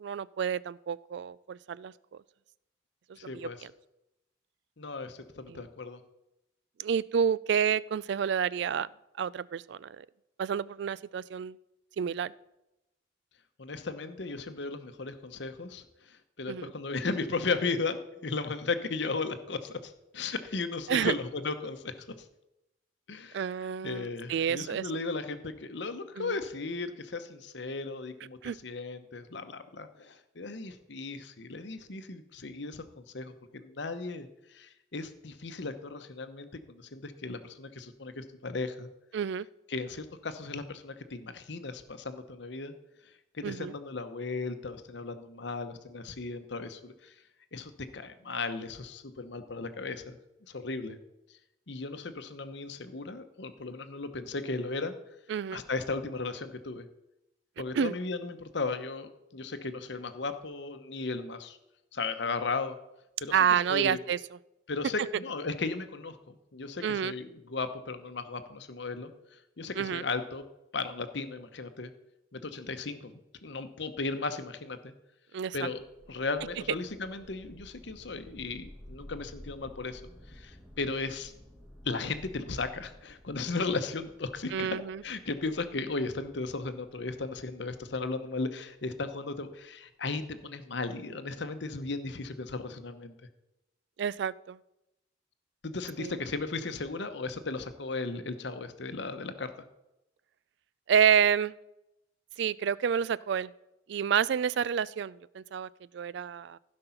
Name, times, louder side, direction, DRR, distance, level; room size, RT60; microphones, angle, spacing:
voice 1, 0.0-1.9 3.3-3.5 5.5-5.7 6.8-8.9 9.2-10.1 10.4-11.6 12.0-12.3 16.5-16.7 20.9-21.1 23.3-24.9 26.2-26.4 28.4-28.6 39.1-39.5 43.4-43.7 55.3-55.6 57.7-58.0 63.3-64.2 66.8-67.1 69.8-70.0 75.3-75.7 84.5-85.0 94.0-94.6 96.0-96.1 100.9-101.5 102.4-103.5 103.9-106.6, right 8 dB, 60° right, 20 dB, 0.3 m, -29 dB
voice 2, 3.2-3.7 4.8-6.0 13.6-21.9 23.1-23.4 23.8-38.9 39.7-42.7 43.3-47.1 47.5-50.2 50.5-51.0 51.7-54.9 55.5-56.9 57.6-61.6 61.9-62.8 63.2-64.0 64.7-69.1 69.6-70.4 70.7-71.9 72.3-74.9 75.5-75.8 76.1-80.0 80.3-81.3 81.8-84.8 85.0-93.1 95.6-99.5, left 3 dB, 60° left, 10 dB, 0.9 m, -36 dB
sound 1, 75.7-88.7, equal, ahead, 1.5 m, -54 dB
15.5 x 5.4 x 5.7 m, 0.91 s
head